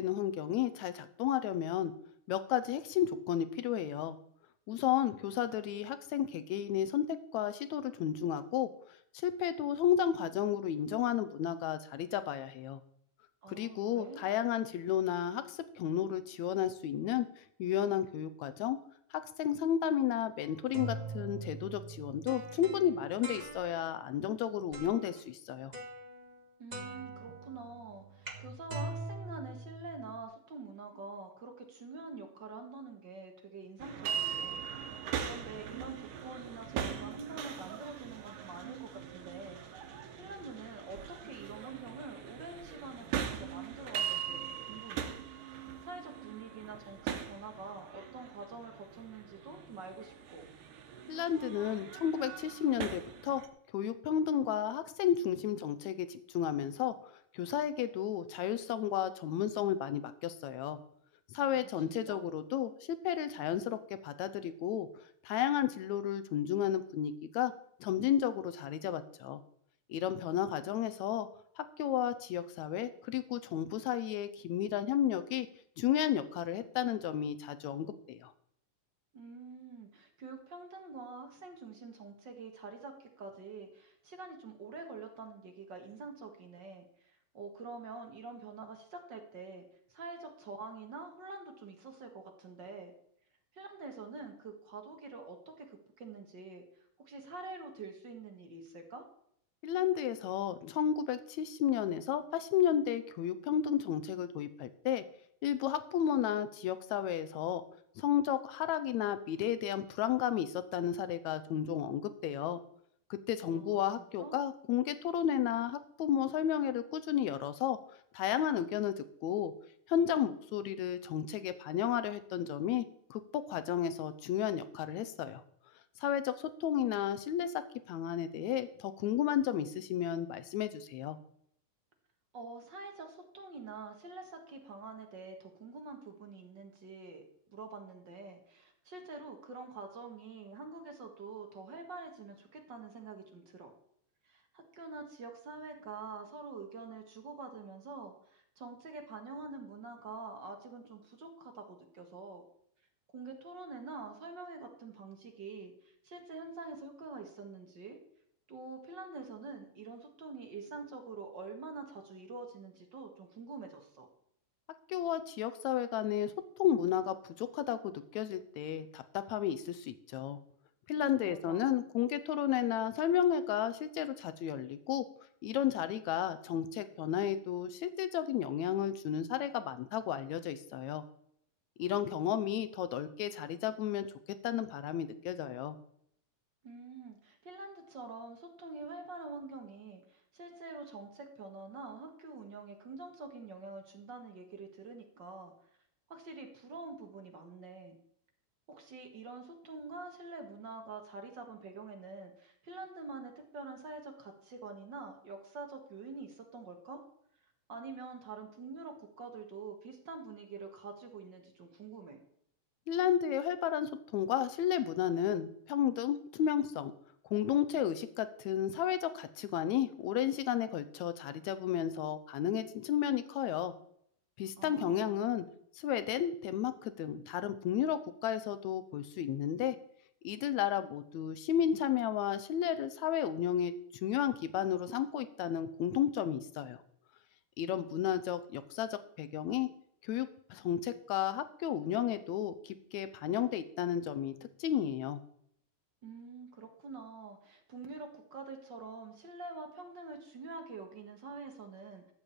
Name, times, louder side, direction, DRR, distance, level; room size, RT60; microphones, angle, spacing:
voice 1, 0.0-1.9 2.3-4.2 4.7-8.7 9.2-12.8 13.5-18.8 19.1-25.7 51.1-53.4 53.7-56.9 57.3-60.8 61.3-64.9 65.3-67.5 67.8-69.4 69.9-71.3 71.6-75.5 75.8-78.3 99.6-105.0 105.4-107.6 108.0-112.6 113.1-117.8 118.1-119.5 119.9-122.9 123.1-125.4 126.0-127.5 127.9-131.2 164.9-166.3 166.6-170.4 170.9-175.1 175.4-181.0 181.8-184.1 184.4-185.8 212.9-216.9 217.3-223.7 224.4-225.4 225.8-229.8 230.2-233.7 234.0-236.8 237.6-239.7 240.0-245.2, left 10 dB, 75° left, 12 dB, 2.0 m, -32 dB
voice 2, 13.4-14.2 26.6-39.6 40.2-45.1 45.5-50.4 61.5-62.2 79.1-89.6 89.9-92.9 93.5-99.1 113.5-114.4 132.3-137.2 137.5-143.7 144.2-152.4 153.1-158.0 158.5-164.1 171.2-171.7 186.6-195.5 196.1-198.0 198.7-207.0 207.7-212.2 224.6-225.1 246.0-252.1, right 4 dB, 45° right, 4 dB, 1.9 m, -46 dB
sound 1, 20.4-24.0 24.7-25.2 25.7-26.4 26.7-30.2, right 2 dB, 25° right, 0.8 m, -43 dB
sound 2, 33.8-53.5, right 8 dB, 90° right, 2.7 m, -41 dB
13.5 x 5.3 x 8.4 m, 0.68 s
omnidirectional pair, 3.6 m